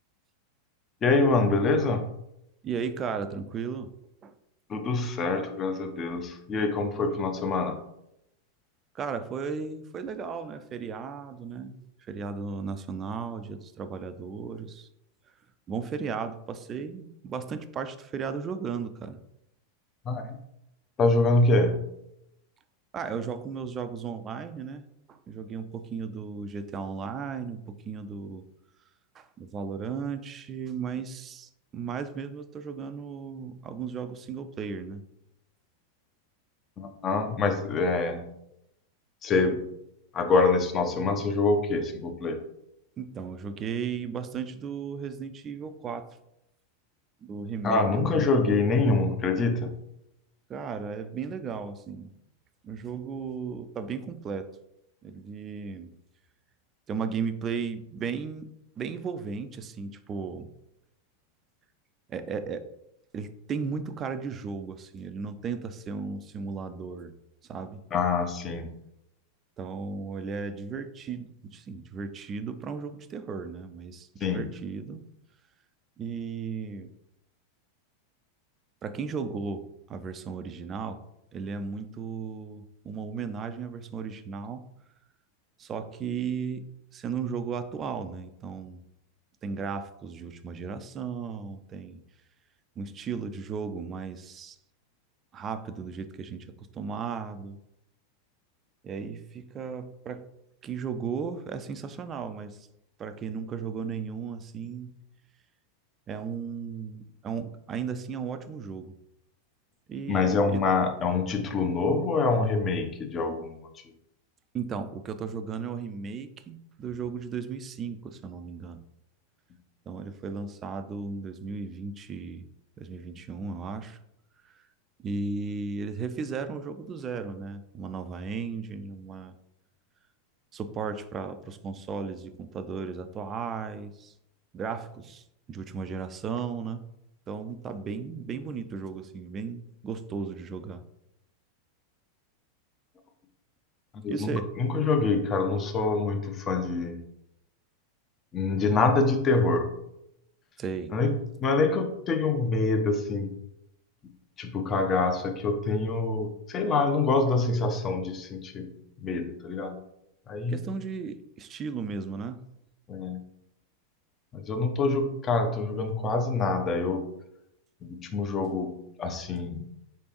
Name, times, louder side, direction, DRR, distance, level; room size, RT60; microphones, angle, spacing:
voice 1, 1.0-2.1 4.7-7.8 20.0-20.3 21.0-21.8 36.8-38.3 39.2-39.7 40.1-42.4 47.6-49.7 67.9-68.7 74.2-74.5 110.1-113.8 143.9-147.0 148.3-149.7 150.9-153.3 154.4-158.8 159.0-159.8 160.3-160.6 162.9-163.2 164.3-167.1 167.8-169.7, left 3 dB, 25° left, 5 dB, 0.6 m, -26 dB
voice 2, 2.6-3.9 4.2-4.3 8.9-14.9 15.7-19.2 22.9-28.5 29.1-35.1 43.0-46.2 47.2-48.3 50.5-52.1 52.6-54.5 55.0-55.9 56.9-58.5 58.8-60.5 62.1-62.7 63.1-67.1 67.5-67.8 69.6-75.1 76.0-76.9 78.8-81.0 81.3-84.7 85.6-86.7 86.9-88.8 89.4-92.0 92.8-94.6 95.3-97.6 98.8-100.3 100.6-102.7 103.0-105.0 106.1-108.9 109.9-110.7 114.5-118.8 119.9-122.5 122.8-124.0 124.4-124.6 125.0-129.3 130.5-134.1 134.5-136.9 137.3-140.8 144.1-144.5 150.6-151.0 160.5-162.4, right 5 dB, 25° right, 10 dB, 0.4 m, -35 dB
4.4 x 3.4 x 3.0 m, 0.82 s
figure-of-eight pair, 90°, 0 cm